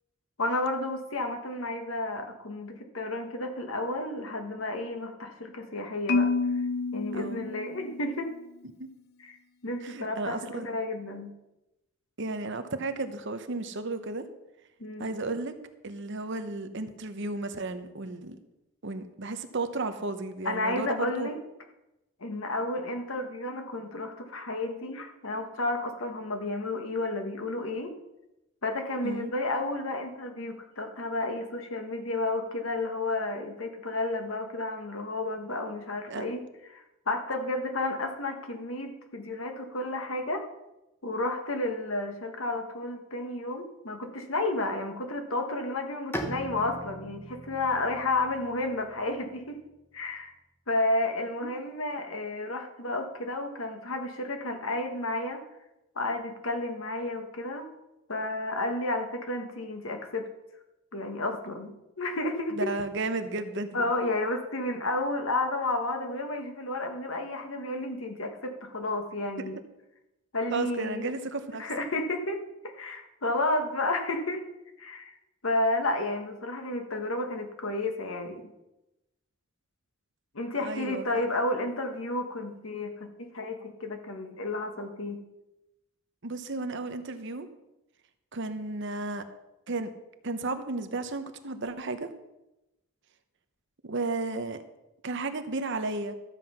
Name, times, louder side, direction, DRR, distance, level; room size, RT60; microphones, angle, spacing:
voice 1, 0.4-6.3 6.9-8.3 9.2-9.4 9.6-11.3 14.8-15.1 20.4-21.4 22.2-27.9 28.6-36.4 36.7-40.4 41.0-49.6 49.9-50.3 50.7-55.4 55.9-57.7 58.1-60.3 60.9-62.7 63.7-69.6 70.3-71.1 71.6-74.4 74.8-75.2 75.4-78.5 80.3-85.2, left 2 dB, 70° left, 5 dB, 1.5 m, -32 dB
Marimba xylophone, 6.1-8.3, left 3 dB, 50° left, 0.6 m, -29 dB
voice 2, 7.1-7.5 8.8-8.9 9.8-10.7 12.2-14.2 15.0-15.5 15.8-18.4 18.8-21.3 29.0-29.3 36.1-36.2 51.4-51.5 62.5-64.1 70.5-71.7 80.6-81.3 86.2-87.5 88.3-89.2 89.7-89.9 90.2-92.1 93.8-94.6 95.0-96.1, right 3 dB, 55° right, 9 dB, 0.9 m, -33 dB
Bowed string instrument, 46.1-49.8, equal, 10° left, 0.9 m, -40 dB
12.5 x 7.7 x 5.6 m, 0.95 s
head